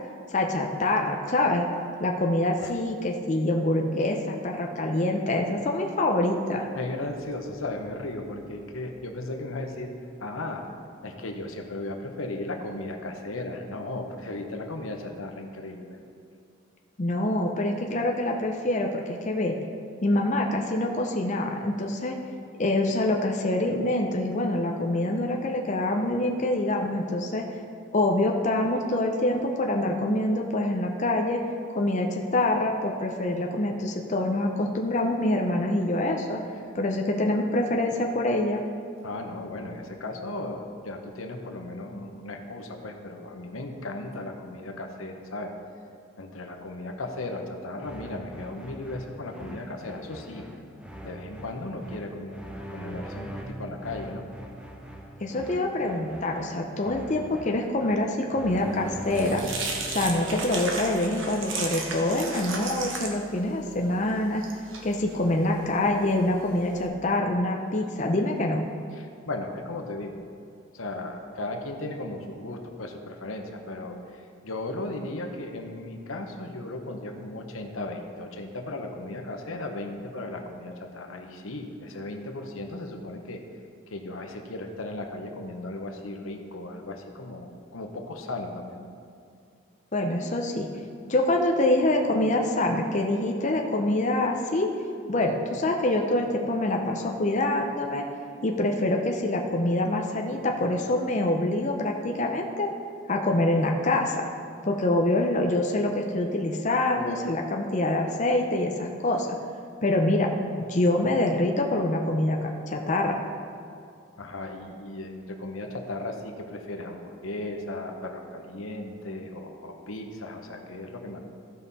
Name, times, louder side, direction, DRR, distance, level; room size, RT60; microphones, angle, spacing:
voice 1, 0.3-1.7 2.0-6.7 17.0-19.6 20.0-22.2 22.6-27.4 27.9-31.4 31.7-36.4 36.7-38.6 55.2-59.4 59.9-64.4 64.8-68.6 89.9-90.7 91.1-94.7 95.1-98.0 98.4-102.7 103.1-104.3 104.6-109.4 109.8-110.3 110.7-113.2, left 1 dB, 35° left, 1 dB, 0.6 m, -25 dB
voice 2, 6.7-9.9 10.2-10.6 11.0-16.0 39.0-45.5 46.2-50.5 51.0-54.2 68.9-70.1 70.7-83.4 83.9-88.8 114.2-121.2, left 2 dB, 85° left, 4 dB, 0.9 m, -36 dB
sound 1, 47.8-59.8, right 1 dB, 5° right, 0.6 m, -42 dB
sound 2, 58.6-66.9, right 3 dB, 70° right, 1.2 m, -36 dB
15.0 x 5.5 x 4.1 m, 2.4 s
head